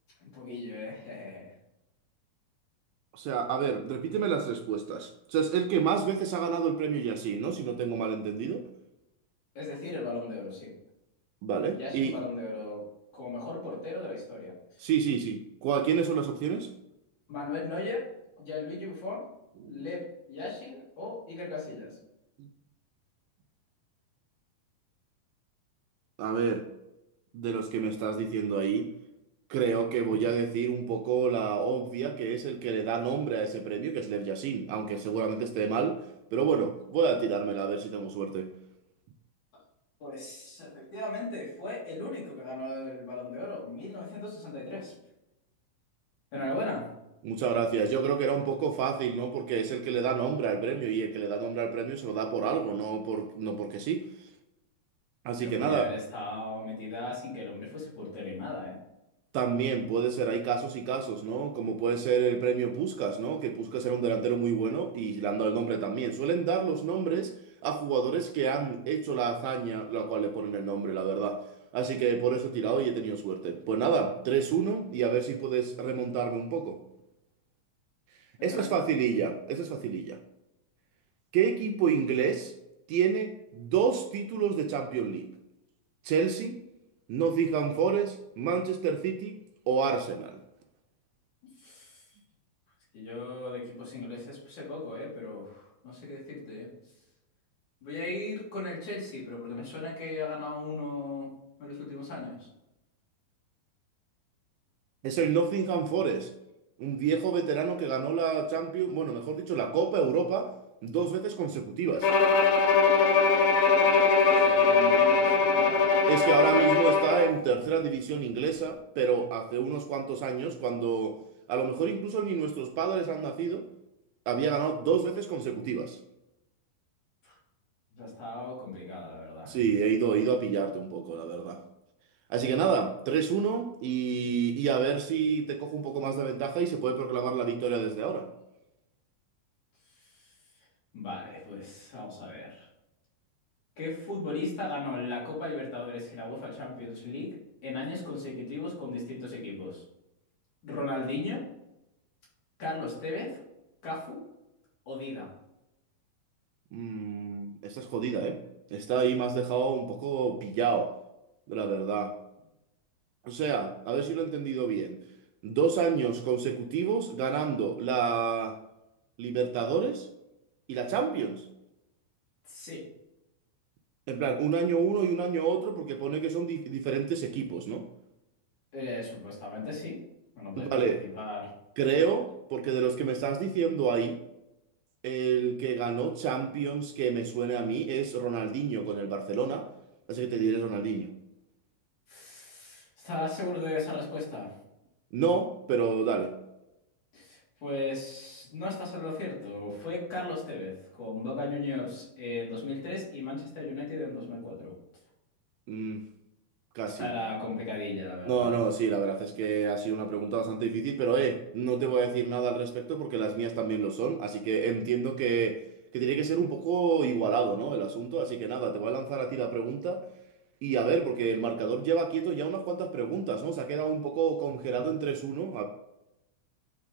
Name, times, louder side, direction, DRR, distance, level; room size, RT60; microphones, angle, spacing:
voice 1, 0.2-1.5 9.6-10.7 11.7-12.8 13.1-14.6 17.3-18.1 18.4-19.3 19.7-22.0 40.0-45.0 46.3-46.9 55.4-58.8 78.4-78.8 91.4-92.0 92.9-96.7 97.8-101.3 101.6-102.5 113.9-116.0 127.2-127.4 128.0-129.6 140.0-140.3 140.9-142.7 143.8-147.4 147.6-149.8 150.6-151.4 152.6-153.4 153.8-154.2 154.9-155.3 172.5-172.9 178.7-180.0 180.4-181.5 192.1-194.5 197.1-204.7 207.0-208.5, left 2 dB, 55° left, -6 dB, 4.0 m, -37 dB
voice 2, 3.1-8.6 11.4-12.1 14.8-16.7 19.6-19.7 22.4-22.5 26.2-26.6 27.3-28.9 29.5-36.0 36.3-38.5 47.2-54.3 55.3-55.9 59.3-67.3 67.6-71.4 71.7-76.8 78.4-80.2 81.3-82.5 82.9-85.3 86.0-86.6 87.1-89.3 89.7-90.4 105.0-106.3 106.8-110.5 110.8-112.1 116.1-121.2 121.5-123.7 124.3-126.0 129.5-131.6 132.3-138.3 156.7-158.4 158.7-160.9 161.5-162.1 163.3-165.0 165.4-168.6 169.2-170.1 170.7-171.5 174.1-177.9 180.6-181.0 181.8-184.2 185.0-189.7 190.1-191.1 195.1-196.3 205.7-206.0 206.8-207.1 208.3-215.6 215.9-220.1 220.6-225.6, right 6 dB, 80° right, 5 dB, 2.2 m, -29 dB
Bowed string instrument, 112.0-117.4, left 4 dB, 90° left, 2.8 m, -22 dB
9.4 x 4.6 x 3.8 m, 0.87 s
omnidirectional pair, 4.3 m